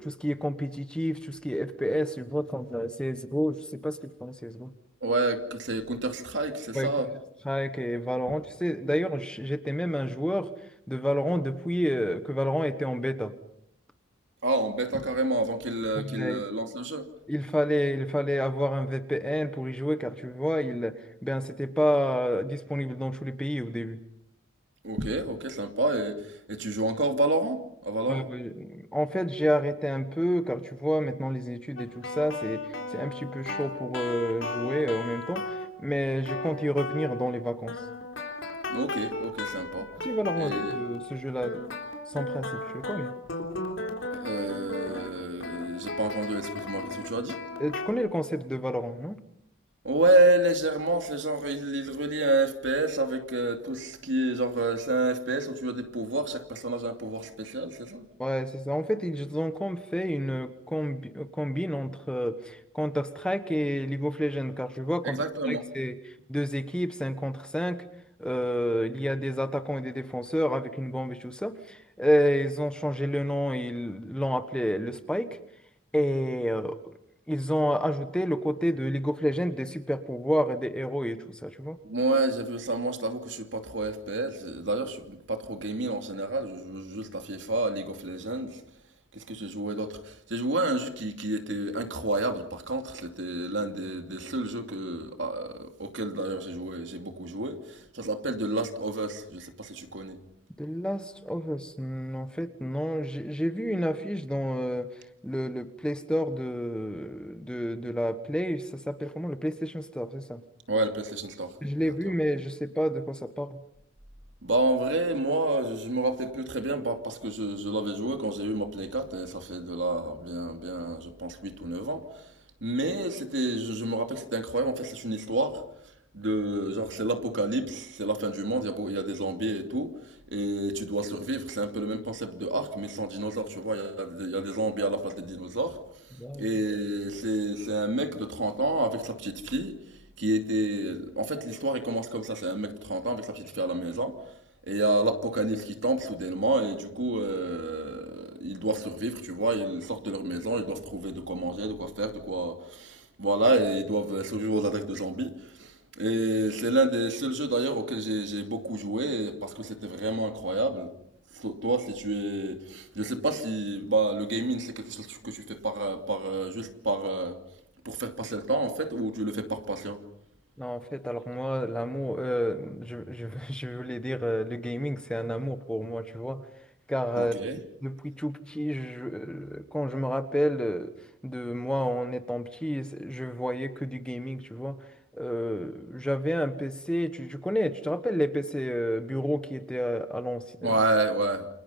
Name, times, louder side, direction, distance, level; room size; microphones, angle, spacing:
voice 1, 0.0-4.7 6.7-6.9 7.4-10.5 10.9-13.3 16.0-16.4 17.3-24.0 28.1-32.6 32.9-37.7 40.0-41.6 42.1-43.1 47.6-49.2 58.2-67.8 68.2-75.4 75.9-76.8 77.3-81.8 100.6-110.4 111.6-113.6 136.2-136.5 170.6-176.4 176.9-177.3 177.8-180.9 181.2-184.8 185.1-190.7, equal, 5° left, 1.3 m, -30 dB
voice 2, 5.0-7.1 14.4-17.1 24.8-28.3 38.7-39.9 40.4-40.7 44.1-47.4 49.8-58.0 65.0-65.6 81.8-88.6 89.1-100.2 110.7-111.5 111.8-111.9 114.4-122.3 122.6-125.6 126.1-135.8 136.4-139.8 140.2-144.2 144.7-160.9 161.3-167.4 167.8-170.0 177.2-177.6 190.6-191.5, right 2 dB, 70° right, 2.6 m, -29 dB
sound 1, 31.8-35.8 36.3-37.4 37.7-41.2 41.4-47.9, left 2 dB, 80° left, 3.9 m, -35 dB
29.0 x 28.0 x 5.7 m
head